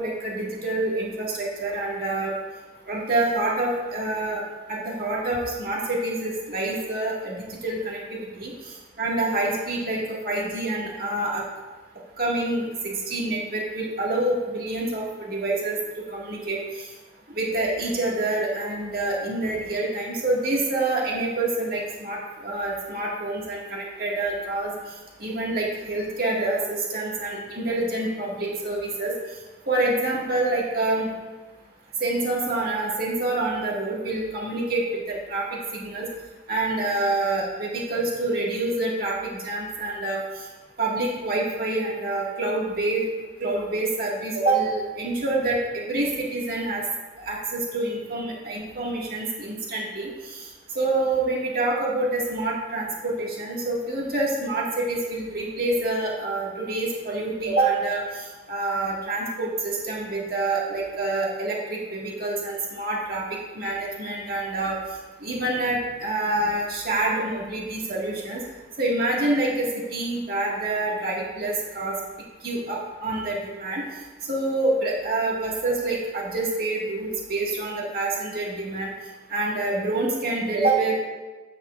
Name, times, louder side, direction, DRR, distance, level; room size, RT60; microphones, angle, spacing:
voice 1, 0.0-2.3 2.9-4.4 4.7-11.4 12.2-15.8 16.1-16.9 17.4-24.8 25.2-29.1 29.7-31.1 32.0-36.1 36.5-40.2 40.8-43.1 43.4-46.8 47.3-50.4 50.8-64.8 65.2-68.4 68.8-71.9 72.4-73.8 74.3-78.9 79.3-81.0, right 2 dB, 55° right, -4 dB, 2.0 m, -27 dB
8.7 x 7.7 x 2.5 m, 1.2 s
head